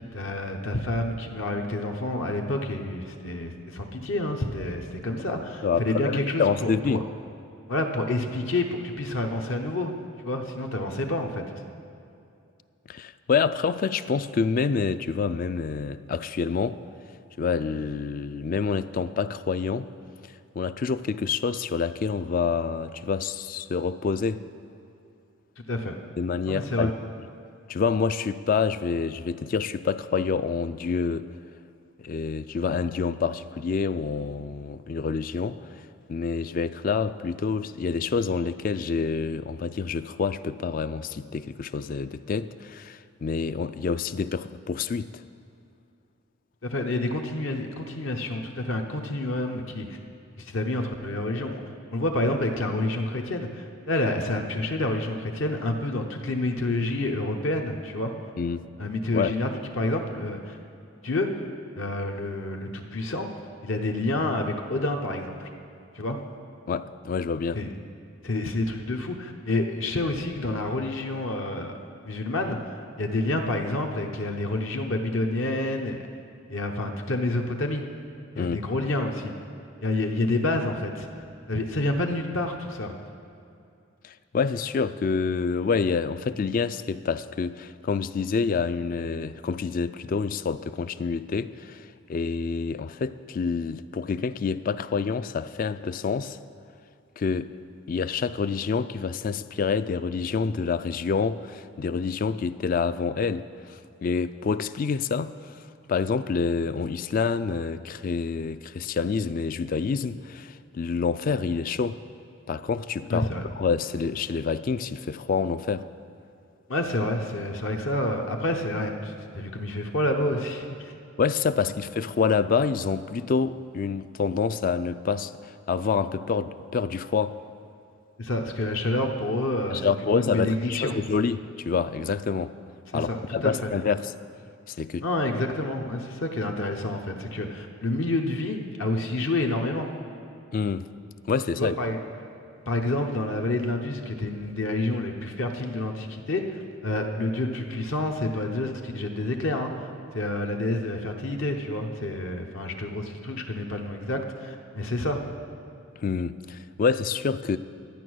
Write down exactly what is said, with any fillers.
ta, ta femme qui meurt avec tes enfants, à l'époque, et c'était c'était sans pitié, hein, c'était c'était comme ça. À Fallait bien travers quelque chose l'expérience de pour, vie. pour, voilà, pour expliquer, pour que tu puisses avancer à nouveau, tu vois, sinon t'avançais pas en fait. Ouais, après, en fait, je pense que même, euh, tu vois, même euh, actuellement, tu vois, l- même en n'étant pas croyant, on a toujours quelque chose sur laquelle on va, tu vas se reposer Tout à fait. de Non, mais manière. c'est vrai. Tu vois, moi, je suis pas, je vais, je vais te dire, je suis pas croyant en Dieu, euh, tu vois, un Dieu en particulier ou en une religion, mais je vais être là plutôt. Il y a des choses dans lesquelles j'ai, on va dire, je crois, je peux pas vraiment citer quelque chose de de tête, mais on- il y a aussi des per- poursuites. Tout à fait. Il y a des continua- continuations, tout à fait un continuum qui, qui s'établit entre les religions. On le voit par exemple avec la religion chrétienne. Là, là, ça a pioché la religion chrétienne un peu dans toutes les mythologies européennes, tu vois. Hmm. La Ouais. mythologie nordique, par exemple, euh, Dieu, euh, le, le Tout-Puissant, il a des liens avec Odin, par exemple. Tu vois? Ouais, ouais, je vois bien. C'est c'est- c'est des trucs de fou. Et je sais aussi que dans la religion euh, musulmane, il y a des liens, par exemple, avec les, les religions babyloniennes et, et, enfin toute la Mésopotamie. Il y a des Hmm. gros liens aussi. Il y a, il y a- il y a des bases, en fait. Ça, vi- ça vient pas de nulle part, tout ça. Ouais, c'est sûr que, ouais, il y a- en fait, le lien, c'est parce que, comme je disais, il y a une, euh, comme tu disais plutôt, une sorte de continuité. Et en fait, l- pour quelqu'un qui n'est pas croyant, ça fait un peu sens que il y a chaque religion qui va s'inspirer des religions de la région, des religions qui étaient là avant elle. Et pour expliquer ça, par exemple, euh, en islam, euh, chré- christianisme et judaïsme, l'enfer, il est chaud. Par contre, tu Ouais, pars c'est vrai. ouais, c'est les- chez les Vikings, il fait froid en enfer. Ouais, c'est vrai, c'est c'est vrai que ça. euh, Après, c'est vrai, t'as vu comme il fait froid là-bas aussi. Ouais, c'est ça, parce qu'il fait froid là-bas, ils ont plutôt une tendance à ne pas s- avoir un peu peur, peur du froid. C'est ça, parce que la chaleur, pour eux, euh, c'est Alors quelque pour eux, chose ça mais va être quelque chose de négligeable. joli, tu vois, exactement. C'est Alors ça, que tout à là-bas, c'est fait. l'inverse. C'est que, Non, exactement. Ouais, c'est ça qui est intéressant en fait, c'est que le milieu de vie a aussi joué énormément. hmm, ouais, c'est Tu ça. vois, par, par exemple, dans la vallée de l'Indus, qui était une des régions les plus fertiles de l'Antiquité, euh, le dieu le plus puissant, c'est pas Zeus qui te jette des éclairs, hein. C'est euh, la déesse de la fertilité, tu vois. C'est, enfin, je te grossis le truc, je connais pas le nom exact, mais c'est ça. Hmm. Ouais, c'est sûr que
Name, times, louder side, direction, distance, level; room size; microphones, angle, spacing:
voice 1, 0.1-7.0 7.7-9.9 10.2-11.6 25.7-25.9 26.5-26.9 46.6-50.0 50.4-51.6 51.9-58.1 58.8-59.5 59.8-60.6 61.0-61.3 61.8-63.3 63.6-65.5 65.9-66.2 67.5-67.7 68.2-71.7 72.0-76.0 76.5-77.9 78.3-79.3 79.8-81.1 81.5-82.9 113.1-113.4 116.7-120.9 128.2-129.9 130.1-130.9 132.9-133.7 135.0-139.9 141.6-142.0 142.7-149.9 150.1-155.2, left 2 dB, 70° left, 0.8 m, -28 dB
voice 2, 5.6-7.0 12.9-16.8 17.4-19.9 20.6-24.4 26.2-26.9 27.7-31.3 32.0-35.8 36.1-45.2 58.4-58.7 59.1-59.3 66.7-67.6 78.4-78.7 84.0-96.4 97.2-97.5 97.9-105.6 105.9-112.0 112.5-113.3 113.6-115.9 121.2-127.4 129.7-132.6 132.9-134.1 134.7-135.1 140.5-140.9 141.3-141.7 156.0-157.6, left 5 dB, 40° left, 0.3 m, -27 dB
12.0 x 9.3 x 6.2 m
head